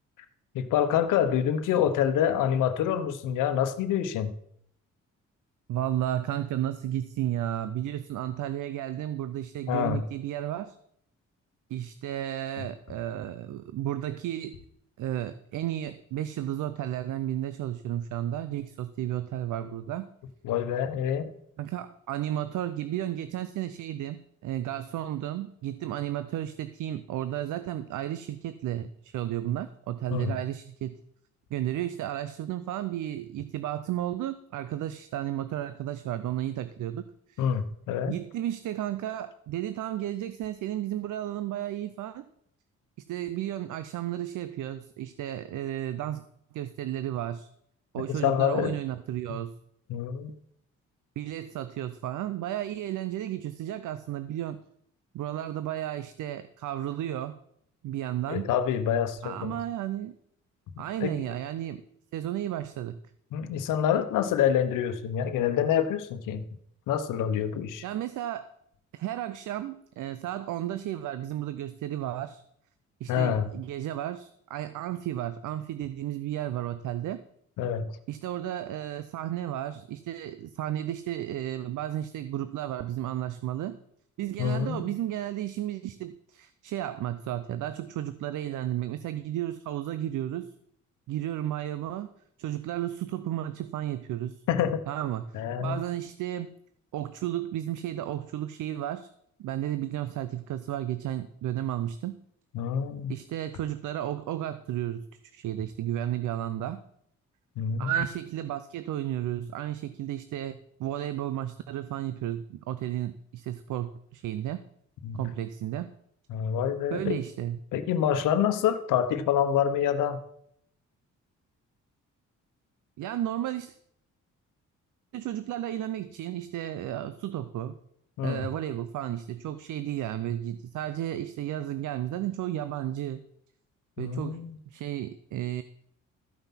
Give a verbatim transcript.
İkbal kanka duydum ki otelde animatör olmuşsun ya. Nasıl gidiyor işin? Vallahi kanka nasıl gitsin ya? Biliyorsun Antalya'ya geldim. Burada işte Göynük Ha. diye bir yer var. İşte e, buradaki e, en iyi beş yıldızlı otellerden birinde çalışıyorum şu anda. Rixos diye bir otel var burada. Vay be. E? Kanka animatör gibi biliyorsun geçen sene şeydim. E, garsondum. Gittim animatör işte team. Orada zaten ayrı şirketle şey oluyor bunlar. Otelleri Hı. ayrı şirket gönderiyor. İşte araştırdım falan bir irtibatım oldu. Arkadaş işte animatör arkadaş vardı. Onunla iyi takılıyorduk. Hı. Evet. Gittim işte kanka dedi tamam gelecek sene senin bizim buraya alalım bayağı iyi falan. İşte biliyorsun akşamları şey yapıyoruz. İşte e, dans gösterileri var. O çocuklara oyun İnsanları oynattırıyoruz. Hı. Bilet satıyoruz falan. Bayağı iyi eğlenceli geçiyor. Sıcak aslında biliyorsun. Buralarda bayağı işte kavruluyor bir E, yandan. tabii bayağı sıcak Ama olmuş. yani aynen Peki ya yani sezona iyi başladık. hı, insanları nasıl eğlendiriyorsun ya? Genelde ne yapıyorsun ki? Nasıl oluyor bu Ya iş? mesela her akşam e, saat onda şey var. Bizim burada gösteri var. İşte Ha. gece var. Ay, amfi var. Amfi dediğimiz bir yer var otelde. Evet. İşte orada e, sahne var. İşte sahnede işte e, bazen işte gruplar var bizim anlaşmalı. Biz genelde Hı. o bizim genelde işimiz işte şey yapmak zaten. Daha çok çocukları eğlendirmek. Mesela gidiyoruz havuza giriyoruz. Giriyorum mayomu. Çocuklarla su topu maçı falan yapıyoruz. Tamam mı? Ha. Bazen işte okçuluk bizim şeyde okçuluk şeyi var. Bende de biliyorum sertifikası var. Geçen dönem almıştım. Hı. İşte çocuklara ok, ok attırıyoruz küçük şeyde işte güvenli bir alanda. Aynı Hı. şekilde basket oynuyoruz. Aynı şekilde işte voleybol maçları falan yapıyoruz. Otelin işte spor şeyinde, kompleksinde. Ha, vay be. Böyle Peki, işte. peki maaşlar nasıl? Tatil falan var mı ya da? Yani normal işte çocuklarla eğlenmek için işte e, su topu, e, Hı. voleybol falan işte çok şey değil yani böyle ciddi. Sadece işte yazın gelmiş. Zaten çoğu yabancı ve çok Hı. şey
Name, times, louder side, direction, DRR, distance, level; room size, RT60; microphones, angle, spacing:
voice 1, 0.5-4.3 9.7-10.0 20.4-21.3 30.1-30.4 37.4-38.2 48.2-48.8 49.3-49.4 49.9-50.3 58.3-59.5 61.0-61.1 63.3-66.4 66.9-67.8 73.1-73.5 77.6-77.9 84.4-84.8 94.5-94.9 95.3-95.8 102.5-103.1 107.6-107.9 115.0-115.2 116.3-117.2 117.7-120.2 128.2-128.5 134.0-134.5, left 9 dB, 85° left, 10 dB, 1.0 m, -26 dB
voice 2, 5.7-10.8 11.7-14.6 15.0-20.1 21.6-31.0 31.5-37.0 37.3-37.5 38.1-42.3 43.1-46.2 46.5-47.5 47.9-49.5 51.2-54.6 55.1-57.4 57.8-58.5 59.2-60.1 60.8-61.8 62.1-63.0 67.8-68.5 68.9-72.4 73.0-77.2 78.1-83.8 84.2-90.5 91.1-92.1 92.4-94.4 94.9-96.5 96.9-99.1 99.4-102.2 103.1-105.1 105.3-106.8 107.8-114.6 115.1-115.9 116.9-117.6 123.0-123.8 125.1-127.7 128.2-133.2 134.0-135.6, right 12 dB, 75° right, 12 dB, 0.7 m, -33 dB
14.0 x 5.6 x 5.8 m, 0.70 s
cardioid pair, 75°, 31 cm